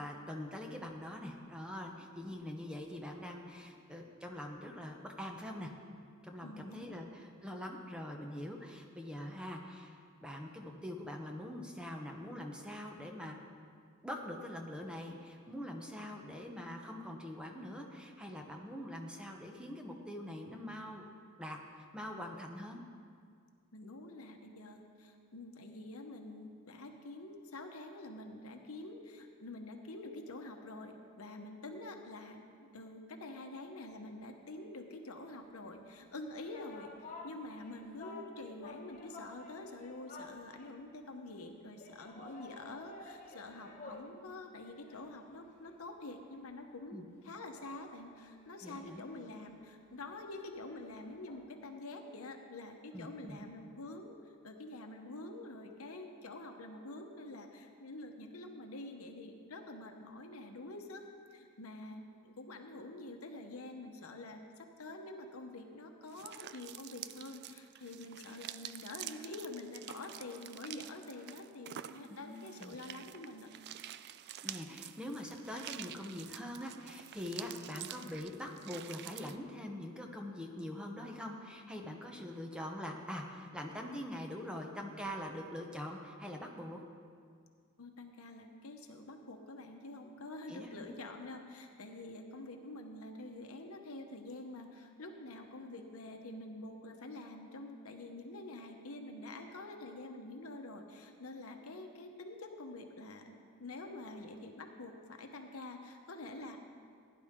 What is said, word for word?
cần tới lấy cái bằng đó nè. Đó, dĩ nhiên là như vậy thì bạn đang uh, trong lòng rất là bất an phải không nè? Trong lòng cảm thấy là lo lắng. Rồi mình hiểu. Bây giờ ha, bạn cái mục tiêu của bạn là muốn làm sao nè, muốn làm sao để mà bớt được cái lần lựa này, muốn làm sao để mà không còn trì hoãn nữa, hay là bạn muốn làm sao để khiến cái mục tiêu này nó mau đạt, mau hoàn thành hơn? Mình muốn là bây giờ, tại vì á mình đã kiếm sáu tháng là mình đã kiếm mình đã kiếm được cái chỗ học rồi, và mình tính á là từ cách đây hai tháng này là mình đã tìm được cái chỗ học rồi, ưng ý rồi, nhưng mà mình cứ trì hoãn, mình cứ sợ tới sợ lui, sợ ảnh hưởng tới công việc, rồi sợ bỏ dở, sợ học không có, tại vì cái chỗ học nó nó tốt thiệt nhưng mà nó cũng khá là xa bạn, nó xa cái chỗ mình làm, đó với cái chỗ mình làm giống như một cái tam giác vậy á, là cái chỗ mình làm là một hướng, rồi cái nhà mình hướng, rồi cái chỗ học là một hướng, nên là những cái lúc mà đi vậy thì rất là mệt mỏi nè, đuối sức, mà cũng ảnh hưởng nhiều tới thời gian. Mình sợ là sắp tới nếu mà công việc nó có nhiều công việc hơn thì mình sợ là mình đỡ chi phí mà mình lại bỏ tiền, bỏ dở tiền đó, thì đó là cái sự lo lắng của mình đó. Nè, nếu mà sắp tới có nhiều công việc hơn á thì á, bạn có bị bắt buộc là phải lãnh thêm những cái công việc nhiều hơn đó hay không? Hay bạn có sự lựa chọn là à làm tám tiếng ngày đủ rồi, tăng ca là được lựa chọn, hay là bắt buộc? Tăng ca là cái sự bắt buộc các bạn, chứ không có được lựa chọn đâu. Tại vì công việc của mình là theo dự án, nó theo thời gian, mà lúc nào công việc về thì mình buộc là phải làm trong, tại vì những cái ngày kia mình đã có cái thời gian mình nghỉ ngơi rồi, nên là cái cái tính chất công việc là nếu mà vậy thì bắt buộc phải tăng ca. Có thể là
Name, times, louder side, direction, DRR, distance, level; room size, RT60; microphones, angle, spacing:
voice 1, 0.0-5.7 6.2-13.4 14.0-21.1 21.4-22.8 46.9-47.0 48.6-49.1 52.9-53.5 72.1-72.8 74.4-86.8 90.5-90.9, left 1 dB, 5° right, 2 dB, 0.9 m, -44 dB
voice 2, 6.4-7.0 23.7-32.4 32.7-61.0 61.3-73.5 87.8-106.6, left 2 dB, 70° left, 4 dB, 1.1 m, -47 dB
sound 1, 36.1-40.9 41.8-44.2 44.5-46.4 46.8-46.9 47.2-51.3, left 3 dB, 35° left, 1.2 m, -53 dB
sound 2, 66.1-79.4, right 12 dB, 50° right, 0.3 m, -48 dB
16.5 x 10.5 x 3.7 m, 2.2 s
head